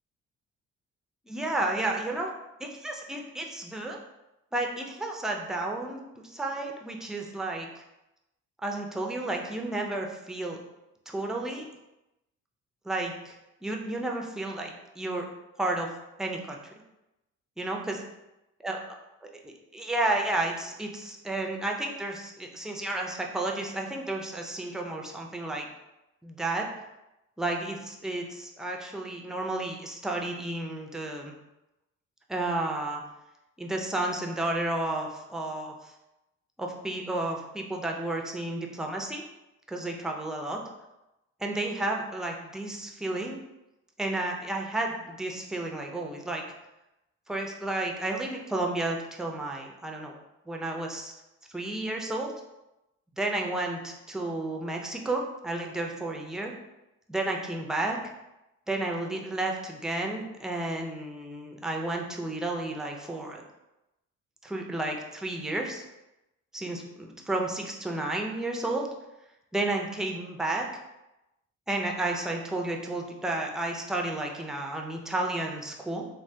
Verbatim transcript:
Yeah, yeah, you know, it has it it's good, but it has a downside, which is like, as I told you, like you never feel totally like you you never feel like you're part of any country, you know, because uh, uh, yeah, yeah, it's it's and I think there's i- since you're a psychologist, I think there's a syndrome or something like that. Like it's it's actually normally studied in the uh in the sons and daughter of of of, pe- of people that works in diplomacy because they travel a lot and they have like this feeling, and I, I had this feeling like always like for ex- like I lived in Colombia till my, I don't know, when I was three years old. Then I went to Mexico. I lived there for a year. Then I came back. Then I le- left again, and I went to Italy like for three like three years, since mm, from six to nine years old. Then I came back, and I, as I told you, I told you that I studied like in a, an Italian school.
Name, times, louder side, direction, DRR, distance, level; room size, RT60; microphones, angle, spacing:
voice 1, 1.3-2.3 2.6-4.0 4.5-7.8 8.6-10.6 11.1-11.7 12.9-13.4 13.6-15.3 15.6-15.9 16.2-16.6 17.6-18.0 18.6-18.8 19.4-25.7 26.2-26.7 27.4-31.3 32.3-33.0 33.6-35.9 36.6-39.2 39.7-40.6 41.4-43.4 44.0-46.4 47.3-50.1 50.5-51.1 51.5-52.3 53.2-56.5 57.1-58.0 58.7-63.4 64.4-65.8 66.5-68.9 69.5-70.7 71.7-76.0, right 2 dB, ahead, 1 dB, 0.3 m, -32 dB
3.2 x 2.1 x 2.6 m, 0.94 s
cardioid pair, 90°, 30 cm